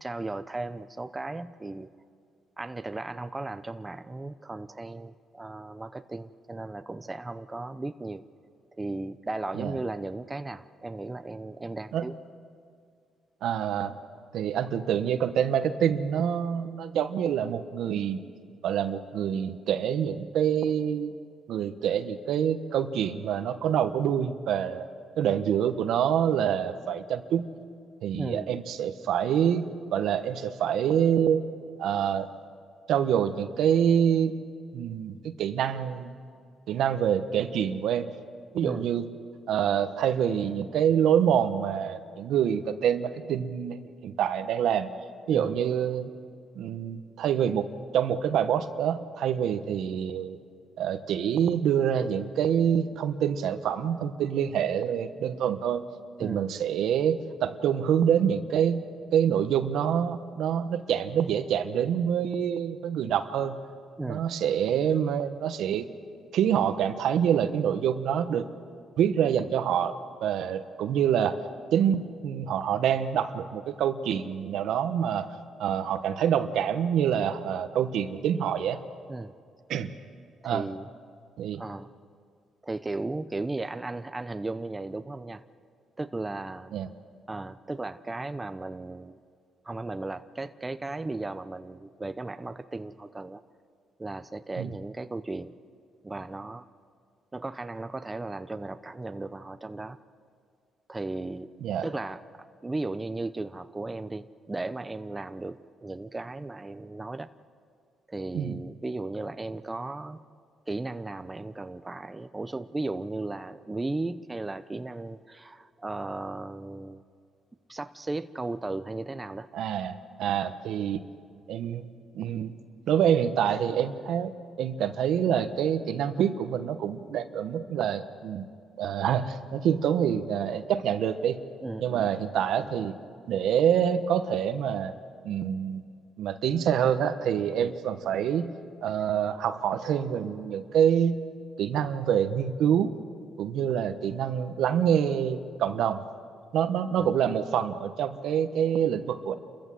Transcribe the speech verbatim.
trau dồi thêm một số cái á, thì anh thì thực ra anh không có làm trong mảng content uh, marketing, cho nên là cũng sẽ không có biết nhiều. Thì đại loại giống yeah. như là những cái nào em nghĩ là em em đang thiếu? À, thì anh tưởng tượng như content marketing nó nó giống như là một người gọi là một người kể những cái người kể những cái câu chuyện mà nó có đầu có đuôi, và cái đoạn giữa của nó là phải chăm chút. Thì ừ. em sẽ phải gọi là em sẽ phải uh, trau dồi những cái cái kỹ năng kỹ năng về kể chuyện của em. Ví dụ như uh, thay vì những cái lối mòn mà những người content marketing hiện tại đang làm, ví dụ như um, thay vì một trong một cái bài post đó, thay vì thì uh, chỉ đưa ra những cái thông tin sản phẩm, thông tin liên hệ đơn thuần thôi, thì ừ. mình sẽ tập trung hướng đến những cái cái nội dung nó nó nó chạm nó dễ chạm đến với với người đọc hơn. ừ. nó sẽ nó sẽ khiến họ cảm thấy như là cái nội dung đó được viết ra dành cho họ, và cũng như là chính họ họ đang đọc được một cái câu chuyện nào đó mà uh, họ cảm thấy đồng cảm như là uh, câu chuyện của chính họ vậy. ừ. thì, à, thì... À, thì kiểu kiểu như vậy anh anh anh hình dung như vậy đúng không nha? Tức là yeah. à, tức là cái mà mình không phải mình mà là cái cái cái bây giờ mà mình về cái mảng marketing họ cần đó, là sẽ kể ừ. những cái câu chuyện, và nó nó có khả năng nó có thể là làm cho người đọc cảm nhận được là họ trong đó. Thì yeah. tức là ví dụ như như trường hợp của em đi, để mà em làm được những cái mà em nói đó, thì ừ. ví dụ như là em có kỹ năng nào mà em cần phải bổ sung, ví dụ như là viết hay là kỹ năng uh, sắp xếp câu từ hay như thế nào đó? À, à thì em đối với em hiện tại thì em thấy em cảm thấy là cái kỹ năng viết của mình nó cũng đang ở mức là uh, nó khiêm tốn thì uh, em chấp nhận được đi. ừ. Nhưng mà hiện tại thì để có thể mà um, mà tiến xa hơn á, thì em còn phải uh, học hỏi thêm về những cái kỹ năng về nghiên cứu, cũng như là kỹ năng lắng nghe cộng đồng. Nó nó nó cũng là một phần ở trong cái cái lĩnh vực của em.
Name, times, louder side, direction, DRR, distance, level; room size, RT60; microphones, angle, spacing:
voice 1, 0.0-1.9 2.6-8.2 8.8-12.1 28.2-28.6 38.6-38.9 45.3-45.5 56.2-56.5 64.0-64.2 79.1-79.3 80.4-80.9 81.6-81.9 82.6-85.4 86.0-86.7 87.3-89.2 89.6-93.4 94.0-95.5 96.0-96.7 97.3-100.0 100.9-101.5 101.8-107.3 108.1-110.2 110.7-117.0 117.7-119.5 131.6-132.2 132.6-132.7 137.6-137.7 147.0-147.1, right 2 dB, 20° right, 10 dB, 0.7 m, -36 dB
voice 2, 13.4-13.9 14.3-18.2 18.6-21.1 21.5-24.9 25.2-27.5 28.0-31.4 31.8-32.3 32.9-34.3 34.7-36.1 36.7-38.1 38.5-39.1 39.5-44.9 45.3-46.1 46.5-50.4 50.8-55.8 56.2-58.8 59.1-63.6 64.1-65.9 66.3-68.5 69.0-71.4 71.7-75.3 75.6-78.8 79.7-79.9 80.4-80.6 81.4-81.6 86.7-86.9 94.6-94.7 101.6-101.8 108.3-108.6 119.5-121.0 121.5-121.9 122.1-122.5 122.9-128.5 128.8-131.4 131.8-132.9 133.3-134.9 135.2-135.8 136.2-138.5 138.8-141.2 141.6-142.9 143.4-146.0 146.5-149.3, right 9 dB, 80° right, 10 dB, 1.1 m, -26 dB
29.5 x 14.0 x 7.7 m, 2.2 s
cardioid pair, 90°, 0 cm